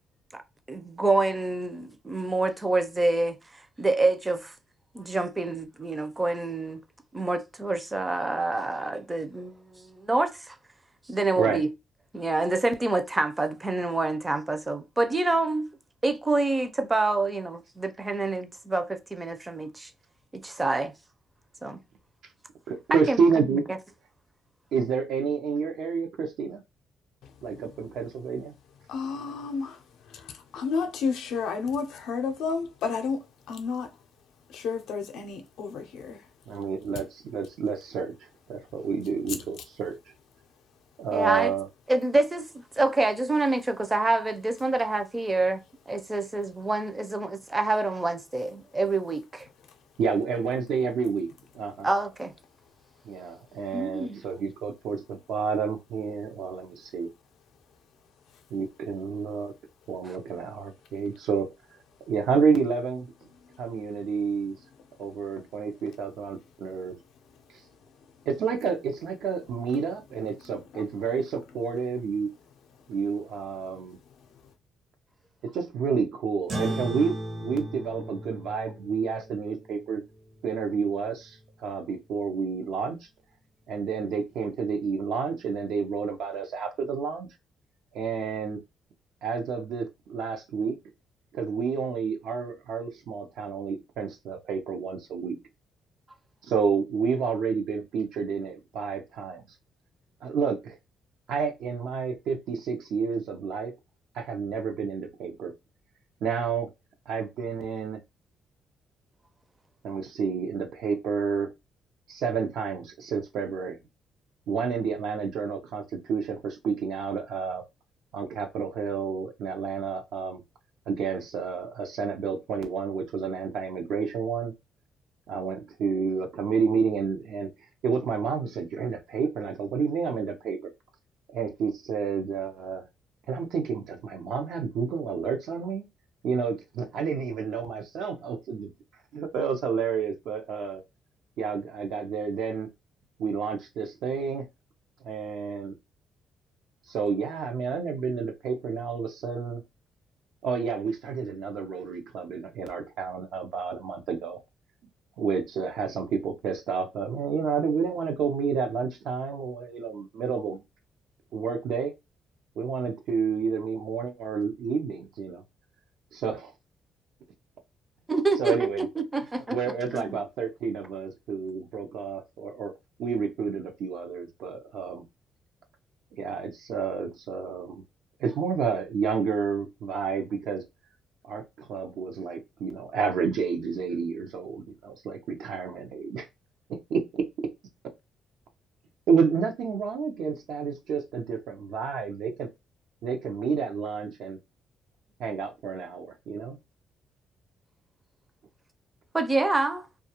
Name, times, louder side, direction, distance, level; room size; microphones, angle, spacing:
voice 1, 0.7-4.6 4.9-6.8 7.1-10.6 11.1-11.7 12.1-15.7 16.0-19.9 20.3-20.9 21.6-21.8 22.9-23.2 23.5-23.8 41.1-41.5 41.9-49.5 51.8-52.3 53.7-54.2 60.1-60.2 168.1-169.6 169.9-170.2 199.1-199.9, right 2 dB, 20° right, 0.4 m, -27 dB
voice 2, 22.7-23.6 24.7-26.6 27.4-28.5 36.5-40.0 41.0-41.7 50.0-51.3 51.5-51.9 53.0-57.1 58.5-59.5 59.9-61.5 62.1-63.1 63.6-64.6 65.0-66.9 68.3-72.3 72.9-74.0 75.5-80.0 80.4-83.1 83.7-87.3 87.9-88.6 89.2-90.8 91.3-95.4 96.4-99.4 100.2-100.8 101.3-103.7 104.1-105.5 106.2-106.7 107.1-108.0 109.8-111.5 112.1-113.8 114.5-117.6 118.1-120.4 120.9-124.5 125.3-127.5 127.8-130.6 131.3-132.8 133.3-135.9 136.2-138.7 139.1-140.8 141.4-142.7 143.2-144.5 145.0-145.7 146.9-149.6 150.4-154.4 155.2-160.6 161.3-161.9 162.6-165.4 166.1-166.5 168.4-168.8 169.5-172.7 173.0-175.0 176.1-177.8 178.2-180.6 181.2-186.3 186.7-187.2 189.1-192.5 193.0-194.4 195.2-196.6, right 6 dB, 80° right, 0.6 m, -29 dB
voice 3, 28.9-29.8 30.1-33.9 34.5-36.2, left 5 dB, 85° left, 0.5 m, -31 dB
sound 1, 76.5-81.3, right 1 dB, 60° right, 0.9 m, -37 dB
2.3 x 2.3 x 2.8 m
cardioid pair, 90°, 0 cm